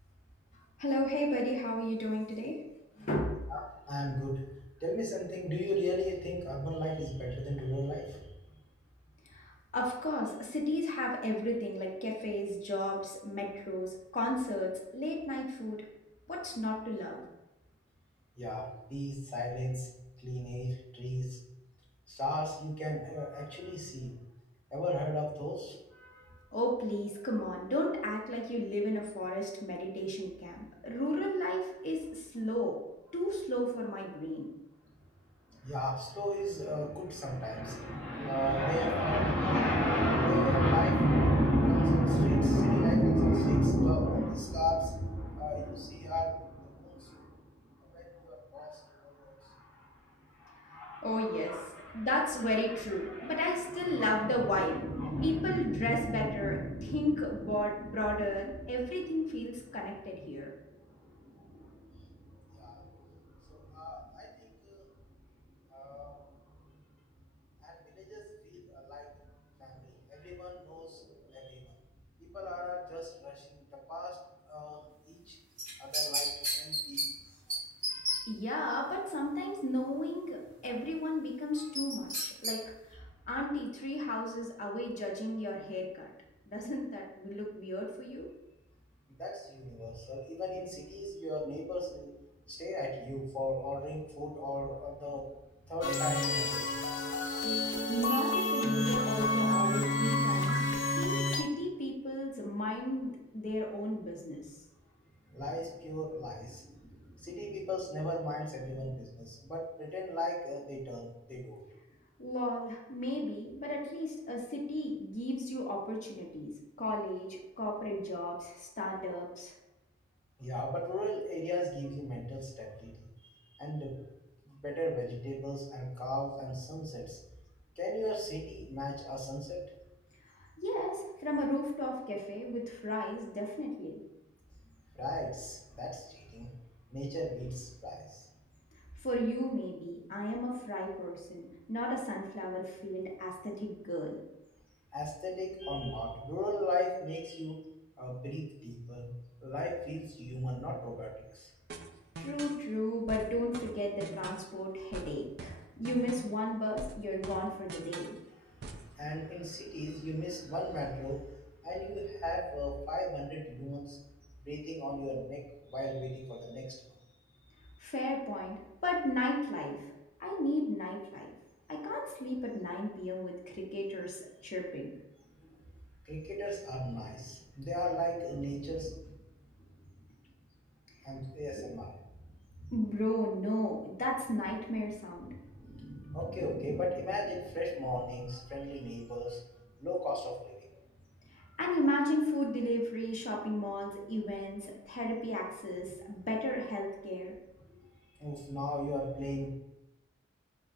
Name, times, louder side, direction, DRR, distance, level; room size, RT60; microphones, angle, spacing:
voice 1, 0.8-2.6 3.0-3.4 9.3-15.8 16.3-17.2 26.5-32.8 33.1-34.5 50.6-51.6 51.9-54.8 55.2-56.6 56.9-60.5 78.3-80.4 80.6-82.6 83.3-86.1 86.5-88.3 97.6-100.6 101.0-104.4 112.2-119.5 130.4-134.0 139.0-144.2 152.2-158.2 167.8-168.6 168.8-169.8 170.2-171.3 171.7-174.9 182.7-185.3 191.3-197.3, left 1 dB, 40° left, -1 dB, 0.7 m, -34 dB
voice 2, 3.9-4.4 4.8-8.2 18.4-19.9 20.2-21.4 22.1-24.1 24.7-26.4 35.6-47.5 47.9-49.9 50.4-52.1 52.7-58.6 59.3-59.4 60.3-63.2 63.4-64.8 65.7-66.1 67.6-69.1 69.6-71.6 72.3-73.6 73.9-74.2 74.5-74.8 75.1-75.3 75.8-76.3 76.6-77.1 77.9-78.3 81.6-81.7 89.2-92.1 92.5-95.2 95.7-96.7 100.4-100.5 105.3-111.6 120.4-122.9 123.5-123.9 124.5-127.2 127.8-129.6 134.9-136.5 136.9-138.2 144.9-147.6 148.0-149.1 149.4-151.5 158.5-161.2 161.6-164.0 164.5-165.4 165.7-166.7 175.5-175.6 176.0-179.1 181.0-182.0 182.6-182.7 185.4-189.4 189.8-190.8 195.8-195.9 197.7-197.9 198.2-199.5, equal, 5° left, -7 dB, 0.9 m, -35 dB
sound 1, 75.6-77.1 77.5-77.6 77.8-78.2 81.7-82.5 82.9-83.0, equal, 40° right, 1.4 m, -31 dB
sound 2, 95.8-101.4, left 2 dB, 80° left, 0.5 m, -30 dB
sound 3, 151.7-152.6 153.1-154.5 154.9-156.4 156.8-158.2 158.6-158.9, right 3 dB, 60° right, 0.3 m, -44 dB
5.1 x 2.2 x 2.4 m, 0.97 s
head